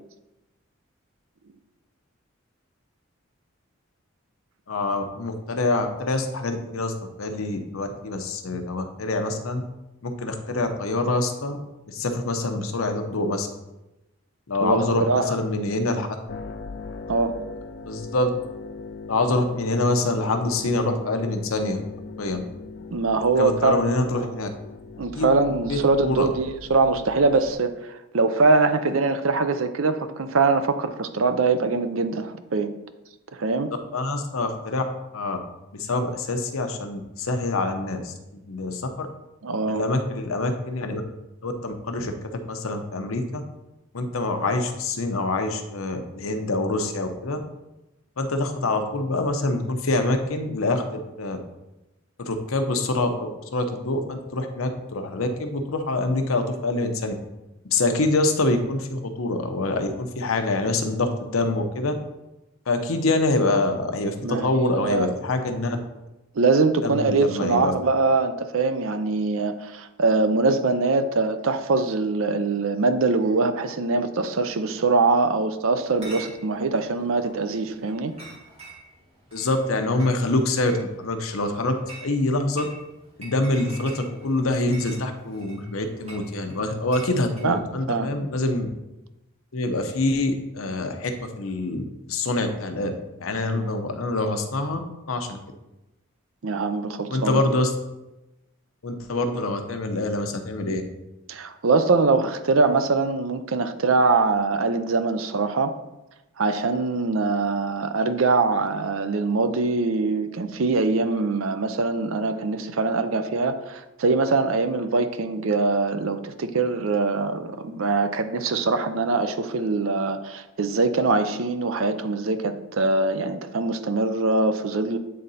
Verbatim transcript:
آه مخترع مخترع حاجات كتير يا اسطى في بالي دلوقتي، بس لو اخترع مثلا ممكن اخترع طيارة يا اسطى بتسافر مثلا بسرعة الضوء مثلا، لو اه عاوز اروح مثلا من هنا لحد، اه بالظبط، لو عاوز اروح من هنا مثلا لحد الصين اروح في اقل من ثانية حرفيا. ما اركب هو الطيارة من فعلا. هنا تروح هناك. دي فعلا دي سرعة الضوء خطورة. دي سرعة مستحيلة، بس لو فعلا احنا في ايدينا نخترع حاجة زي كده، فممكن فعلا نفكر في الاختراع ده، يبقى جامد جدا حرفيا. انت فاهم؟ طب انا اصلا اخترعها بسبب اساسي عشان يسهل على الناس السفر من اه. الاماكن للاماكن. يعني مثلا لو انت مقر شركتك مثلا في امريكا وانت عايش في الصين او عايش في الهند او روسيا او كده، فانت تاخد على طول بقى مثلا بتكون في اماكن لاخذ الركاب بالسرعه بسرعه الضوء، فانت تروح هناك وتروح راكب وتروح على امريكا على طول في اقل من ثانيه. بس اكيد يا اسطى بيكون في خطوره او هيكون في حاجه، يعني مثلا ضغط الدم وكده، فاكيد يعني هيبقى هيبقى في ما تطور او هيبقى هي في حاجه انها لازم تكون تهتم آلية لما صنعها يبقى. بقى، انت فاهم يعني. آه، مناسبة ان هي ت- تحفظ ال- المادة اللي جواها، بحيث ان هي ما تتأثرش بالسرعة او تتأثر بالوسط المحيط، عشان ما تتأذيش. فاهمني؟ بالظبط، يعني هم يخلوك ثابت ما تتحركش، لو اتحركت في اي لحظه الدم اللي في راسك كله ده هينزل تحت ومش بعيد تموت يعني، وأ- واكيد هتموت، فعلا فانت فعلا. فاهم لازم يبقى في آه، حكمه في ال- في الصنع بتاع الآلة. يعني انا لو انا لو هصنعها هصنعها عشان كده. يا عم وانت خلصانة. برضه يا اسطى، وانت برضه لو هتعمل آلة مثلا هتعمل ايه؟ والله اصلا لو هخترع مثلا، ممكن اخترع آلة زمن الصراحة، عشان آه، ارجع آه، للماضي. كان في ايام آه، مثلا انا كان نفسي فعلا ارجع فيها، زي مثلا ايام الفايكنج. آه، لو تفتكر، آه، كان نفسي الصراحة ان انا اشوف ال- آه، ازاي كانوا عايشين، وحياتهم ازاي كانت، آه، يعني انت فاهم، مستمرة في ظل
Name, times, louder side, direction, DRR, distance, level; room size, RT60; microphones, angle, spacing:
voice 1, 4.7-9.6 10.0-11.6 11.9-13.5 14.5-16.1 17.8-18.3 19.1-21.8 22.2-22.4 23.4-24.5 25.1-25.3 25.7-25.8 26.0-26.3 33.9-34.8 35.1-35.4 35.7-38.1 38.5-39.1 39.6-41.0 41.4-43.4 43.9-47.4 48.2-51.4 52.2-57.1 57.6-61.9 62.7-65.8 66.8-67.7 79.3-82.7 83.2-88.7 89.5-92.9 93.2-94.8 95.1-95.4 97.1-97.7 98.8-100.8, left 2 dB, 85° left, 6 dB, 0.8 m, -25 dB
voice 2, 14.6-15.4 17.1-17.4 22.9-24.3 25.0-32.7 33.3-33.7 39.4-39.8 64.2-65.1 66.3-78.1 87.4-87.6 87.9-88.1 93.5-93.7 96.4-97.4 101.3-105.7 106.4-125.0, right 3 dB, 75° right, 10 dB, 0.6 m, -23 dB
sound 1, 16.3-27.5, left 4 dB, 55° left, 0.4 m, -39 dB
Chatter / Chink clink, 75.8-87.5, right 3 dB, 30° right, 1.9 m, -46 dB
8.6 x 3.8 x 4.1 m, 0.97 s
head